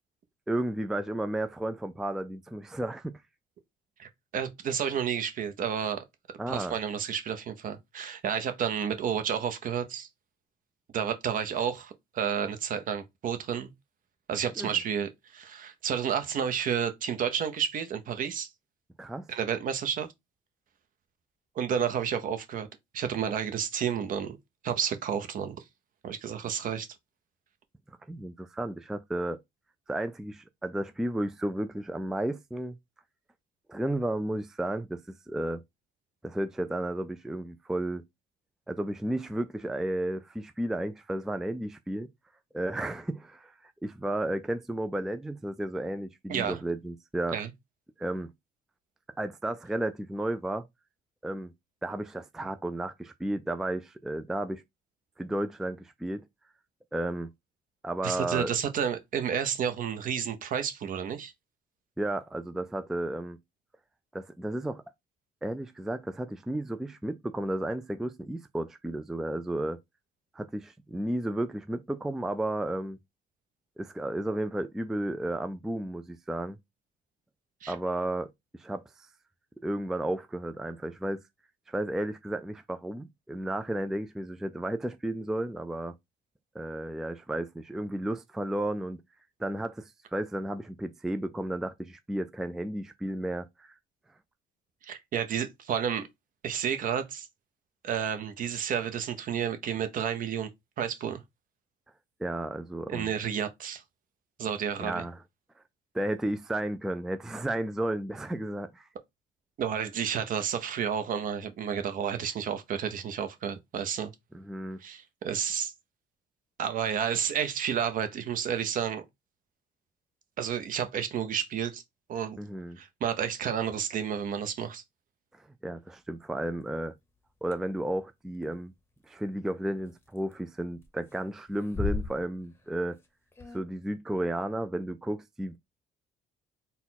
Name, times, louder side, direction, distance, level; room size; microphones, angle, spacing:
voice 1, 0.5-3.2 6.4-6.7 14.6-14.8 19.0-19.3 28.1-29.4 29.9-32.8 33.7-35.0 35.3-35.6 36.2-38.0 38.7-42.1 42.5-47.4 48.0-48.3 49.2-50.7 51.2-51.5 51.8-54.6 55.2-56.2 56.9-57.3 57.8-58.5 62.0-63.4 64.1-64.8 65.4-69.8 70.3-73.0 73.8-76.6 77.7-78.8 79.6-81.2 81.7-85.9 86.5-89.0 89.4-93.7 102.2-103.1 104.8-105.2 105.9-108.9 114.3-114.8 122.4-122.8 125.3-127.0 127.4-128.7 129.1-133.0 133.5-135.6, right 1 dB, 5° right, 0.3 m, -33 dB
voice 2, 4.0-6.0 6.5-10.1 10.9-13.7 14.3-18.5 19.3-20.1 21.6-22.7 22.9-24.4 24.6-25.6 26.0-26.9 46.3-46.6 47.3-47.5 58.0-61.3 77.6-77.8 94.8-96.1 96.4-97.3 97.8-100.5 100.8-101.2 102.9-103.8 104.4-105.0 109.6-114.1 114.8-115.7 116.6-119.0 120.4-121.8 122.1-122.4 122.8-124.8, right 8 dB, 55° right, 0.8 m, -31 dB
sound 1, 126.6-126.7 127.5-127.6 128.3-128.5 130.0-130.4 130.7-131.2 131.5-132.7 133.0-133.1 133.3-133.6, left 3 dB, 15° left, 0.8 m, -35 dB
4.1 x 2.3 x 4.0 m
cardioid pair, 110°, 17 cm